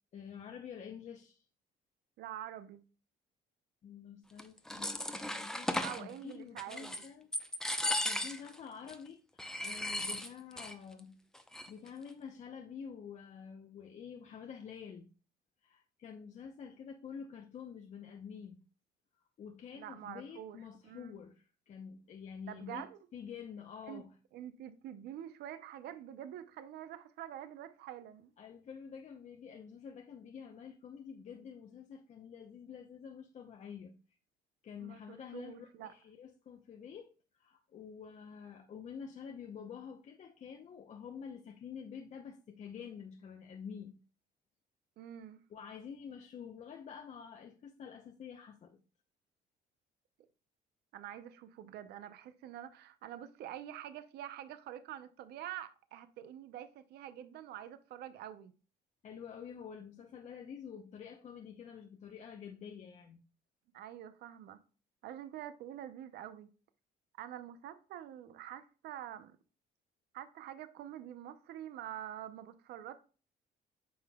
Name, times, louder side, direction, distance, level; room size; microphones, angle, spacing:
voice 1, 0.1-1.4 3.8-7.3 8.0-9.2 9.6-11.2 11.6-15.1 15.6-18.6 19.4-24.1 28.4-33.9 34.6-37.1 37.3-44.0 45.5-48.8 59.0-63.2, left 7 dB, 45° left, 0.7 m, -48 dB
voice 2, 2.2-2.8 5.8-7.0 19.8-21.1 22.5-23.0 23.9-24.0 24.3-28.3 34.8-35.9 45.0-45.4 50.9-58.5 63.7-64.6 65.0-66.5 67.2-69.4 70.1-73.0, right 11 dB, 75° right, 0.7 m, -46 dB
sound 1, 4.4-6.0 6.6-7.1 7.3-8.6 8.9-9.0 9.4-10.7 11.0-11.1 11.4-11.9, left 1 dB, 5° left, 0.7 m, -36 dB
8.5 x 5.7 x 2.3 m
cardioid pair, 110°, 17 cm